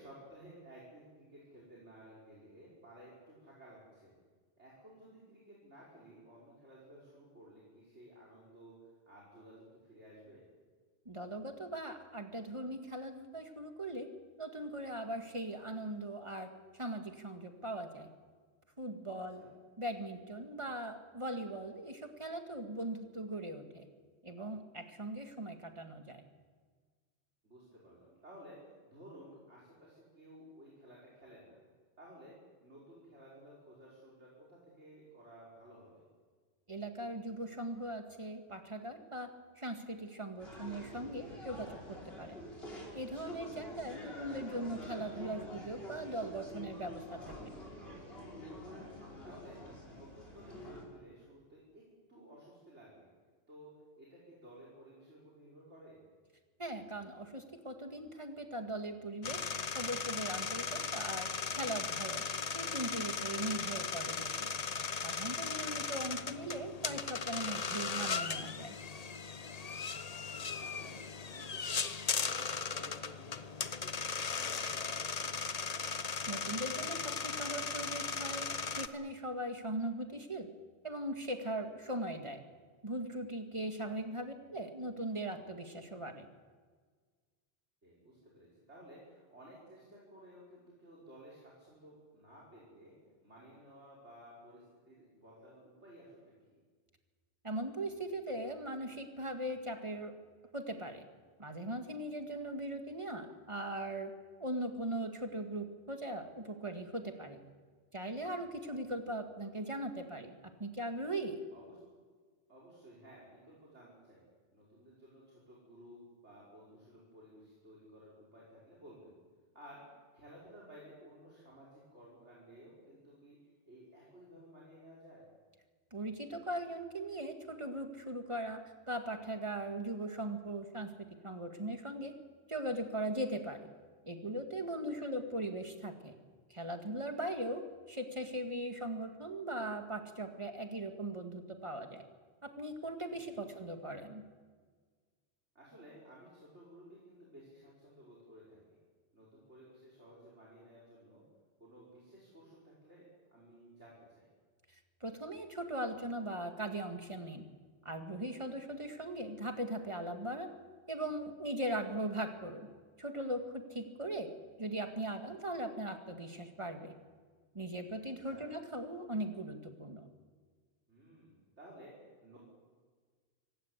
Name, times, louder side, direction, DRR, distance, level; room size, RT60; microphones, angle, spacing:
voice 1, 0.0-4.2 4.6-8.8 9.1-10.4 19.3-19.5 27.4-31.6 32.0-32.3 32.6-36.0 43.7-43.9 48.6-51.8 52.1-53.1 53.5-56.0 65.6-66.0 70.1-75.7 83.8-84.0 87.8-92.9 93.2-96.6 108.6-108.8 111.5-111.8 112.5-114.3 114.5-119.2 119.5-119.8 120.1-123.4 123.7-125.3 134.7-135.1 143.1-143.5 145.5-148.8 149.1-151.2 151.6-154.3 161.8-162.0 168.3-168.5 170.9-171.9 172.2-172.4, equal, 70° right, -5 dB, 5.9 m, -56 dB
voice 2, 11.1-14.1 14.4-16.5 16.8-18.1 18.8-19.4 19.8-23.9 24.2-26.2 36.7-39.3 39.6-42.4 42.9-47.6 56.6-59.5 59.7-62.2 62.5-64.5 65.0-68.7 76.3-78.5 78.8-80.5 80.8-82.4 82.8-86.3 97.4-100.1 100.5-101.1 101.4-104.1 104.4-107.4 107.9-110.3 110.6-111.4 125.9-128.6 128.9-130.9 131.2-132.1 132.5-133.7 134.0-136.1 136.5-142.0 142.4-144.2 155.0-157.4 157.8-160.5 160.9-162.7 163.0-164.3 164.6-166.9 167.5-170.1, right 1 dB, 25° right, 5 dB, 2.1 m, -39 dB
sound 1, 40.4-50.8, equal, 55° left, 5.5 m, -47 dB
sound 2, 59.2-78.9, left 5 dB, 40° left, 0.8 m, -37 dB
25.0 x 18.0 x 8.3 m, 1.5 s
omnidirectional pair, 1.2 m